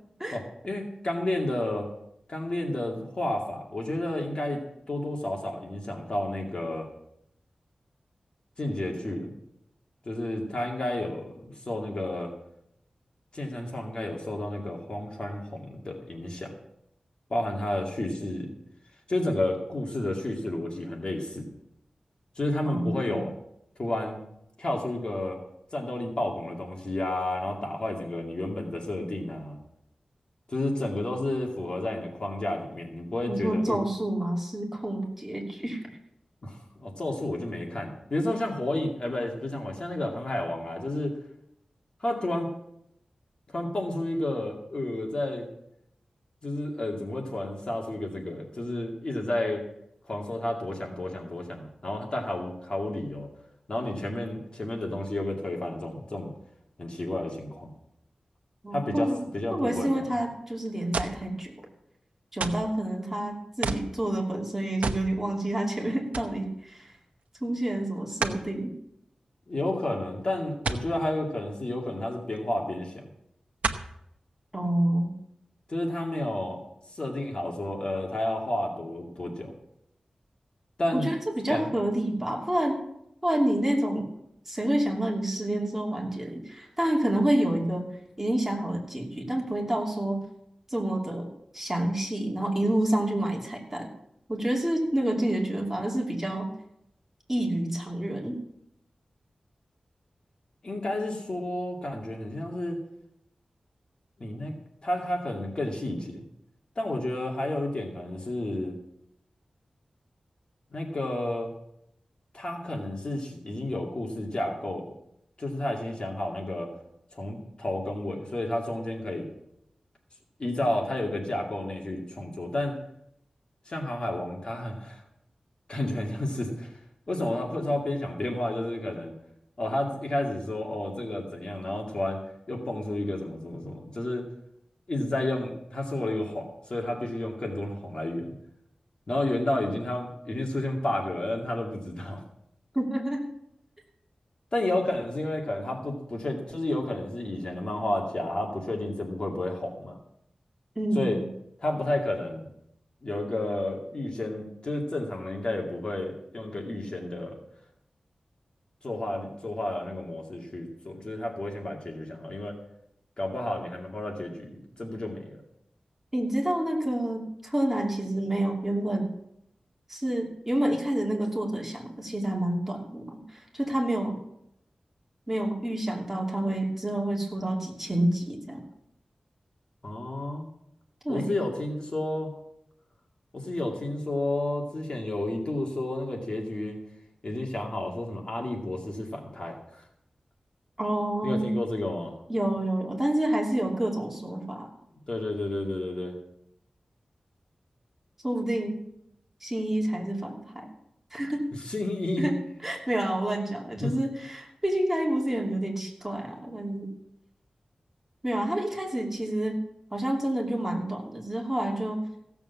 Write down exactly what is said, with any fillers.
哦，因为刚练的刚练的画法，我觉得应该多多少少影响到那个进阶剧，就是他应该有受那个健身创应该有受到那个荒川弘的影响，包含他的叙事，就是整个故事的叙事逻辑很类似，就是他们不会有突然跳出一个战斗力爆棚的东西啊，然后打坏整个你原本的设定啊。就是整个都是符合在你的框架里面，你不会觉得咒术吗？失控结局。哦，咒术我就没看，比如说像火影，哎、欸，不不像我，像那个航海王啊，就是他突然突然蹦出一个呃，在就是呃，怎么会突然杀出一个这个，就是一直在狂说他多强多强多强，然后但毫无毫无理由，然后你前面前面的东西又被推翻，这种这种很奇怪的情况。他比较比较会不会是因为他就是连载太久，久到可能他自己做的本身也是有点忘记他前面到底出现什么设定？有可能，但我觉得还有可能是有可能他是边画边想。哦，就是他没有设定好说，呃，他要画多多久。但我觉得这比较合理吧，不然不然你那种谁会想到你失恋之后完结？当然可能会有一个已经想好的结局，但不会到说这么的详细，然后一路上去买彩蛋。我觉得是那个进阶剧反而是比较异于常人。应该是说，感觉很像是你那他他可能更细节，但我觉得还有一点可能是那个他可能是已经有故事架构，就是他已经想好那个从头跟尾，所以他中间可以依照他有一个架构内去创作。但像航海王，他很感觉像是为什么他不知道边想边画，就是可能。哦，他一开始说哦这个怎样，然后突然又蹦出一个什么什么什么，就是一直在用他说了一个谎，所以他必须用更多的谎来圆，然后圆到已经他已经出现 bug 了，但他都不知道。但也有可能是因为可能他不不确，就是有可能是以前的漫画家，他不确定这部会不会红嘛，嗯、所以他不太可能有一个预先，就是正常人应该也不会用一个预先的。作画作画的那个模式去做，就是他不会先把结局想好，因为搞不好你还没画到结局，这部就没了。你知道那个柯南其实没有原本是原本一开始那个作者想的，其实还蛮短的嘛，就他没有没有预想到他会之后会出到几千集这样。哦，我是有听说，我是有听说之前有一度说那个结局。已经想好说什么阿笠博士是反派哦，你有听过这个吗？有有有，但是还是有各种说法。对对对对对对对，说不定新一才是反派。新一没有啊，我乱讲的，就是毕竟阿笠博士也有点奇怪啊，但是没有啊，他们一开始其实好像真的就蛮短的，只是后来就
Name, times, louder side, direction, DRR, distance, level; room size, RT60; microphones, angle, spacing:
voice 1, 0.3-1.9 2.3-4.6 4.9-6.9 8.6-9.3 10.0-12.3 13.3-16.5 17.3-18.5 19.1-21.5 22.4-23.3 23.8-24.2 24.6-25.4 25.7-29.6 30.5-33.8 36.4-41.1 42.0-42.5 43.5-45.5 46.4-49.6 50.1-53.3 53.7-56.3 56.8-57.7 58.7-60.0 69.5-73.0 75.7-76.6 76.9-79.5 80.8-81.1 81.5-81.7 100.6-102.8 104.2-104.5 104.8-106.2 106.8-108.7 110.7-111.5 112.3-114.8 115.4-116.7 117.1-119.3 120.4-122.8 123.7-125.0 125.7-126.8 127.1-129.1 129.6-132.2 132.5-134.3 134.9-138.3 139.1-142.2 144.5-150.0 151.0-151.2 151.6-152.5 153.0-157.4 158.8-162.6 163.2-165.4 179.8-180.5 181.1-182.3 183.3-186.8 187.2-189.6 191.2-192.1 195.1-196.1 201.5-202.3 203.8-203.9, left 1 dB, 45° left, 0 dB, 2.4 m, -31 dB
voice 2, 22.7-23.3 33.3-35.8 58.6-59.2 59.5-61.5 62.3-66.9 67.4-68.7 74.5-75.1 80.9-82.7 83.2-84.1 84.5-87.9 88.2-90.2 90.7-91.3 91.5-93.9 94.3-96.5 97.3-98.4 142.7-143.2 150.8-151.2 166.1-169.1 169.9-173.2 173.5-174.2 175.3-178.6 181.0-181.3 190.8-191.5 192.3-194.7 198.2-198.8 199.4-200.7 201.1-201.4 202.2-202.3 202.6-206.9 208.2-209.6 209.9-212.0, right 1 dB, 10° right, -1 dB, 2.8 m, -28 dB
sound 1, 60.9-61.3 62.4-62.7 63.6-63.9 64.8-65.1 65.5-65.6 66.1-66.4 68.2-68.4 70.6-70.9 72.4-72.5 73.6-73.9 74.6-74.7, right 4 dB, 85° right, 0.9 m, -30 dB
15.5 x 7.1 x 7.1 m, 0.79 s
wide cardioid pair, 105°, 2 cm